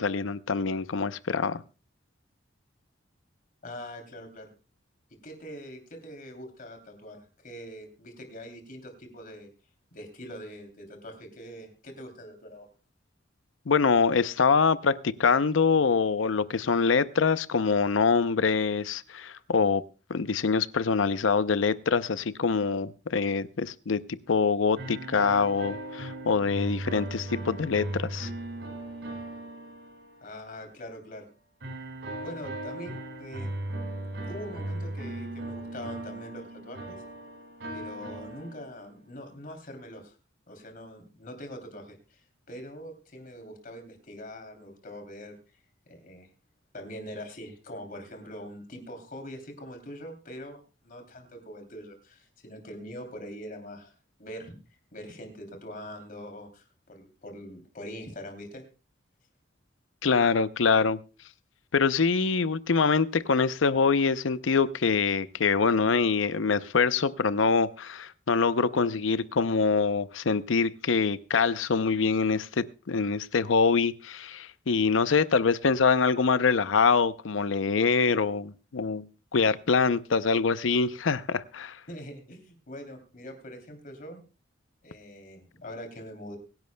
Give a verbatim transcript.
salieron tan bien como esperaba. Ah, claro, claro. ¿Y qué te, qué te gusta tatuar? ¿Qué, viste que hay distintos tipos de, de estilo de, de tatuaje? ¿Qué, qué te gusta tatuar a vos? Bueno, estaba practicando lo que son letras como nombres o diseños personalizados de letras, así como eh, de, de tipo gótica o, o de diferentes tipos de letras. Ah, claro, claro. Bueno, también eh, hubo un momento que, que me gustaban también los tatuajes, pero nunca, no, no hacérmelos. O sea, no, no tengo tatuajes, pero sí me gustaba investigar, me gustaba ver. eh, También era así, como por ejemplo un tipo hobby así como el tuyo, pero no tanto como el tuyo, sino que el mío por ahí era más ver, ver gente tatuando por, por, por Instagram, ¿viste? Claro, claro. Pero sí, últimamente con este hobby he sentido que, que bueno, eh, me esfuerzo, pero no, no logro conseguir como sentir que calzo muy bien en este, en este hobby. Y no sé, tal vez pensaba en algo más relajado, como leer o, o cuidar plantas, algo así. Bueno, mira, por ejemplo, yo, eh, ahora que me mudé.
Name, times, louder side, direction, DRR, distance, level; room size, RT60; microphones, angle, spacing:
voice 1, 0.0-1.6 13.7-19.8 20.1-24.0 24.3-28.3 60.0-61.0 61.7-79.1 79.3-81.8, left 5 dB, 85° left, 15 dB, 0.6 m, -25 dB
voice 2, 3.6-4.5 5.2-9.5 9.9-12.7 30.2-31.3 32.2-33.5 34.2-37.0 37.7-40.1 40.5-45.4 45.9-46.3 46.7-53.9 54.2-54.6 54.9-58.6 81.9-84.2 84.8-86.4, equal, 45° left, 5 dB, 3.0 m, -43 dB
sound 1, 24.8-30.6 31.6-39.0, right 1 dB, 70° right, 4.3 m, -37 dB
23.5 x 10.5 x 2.2 m, 0.32 s
head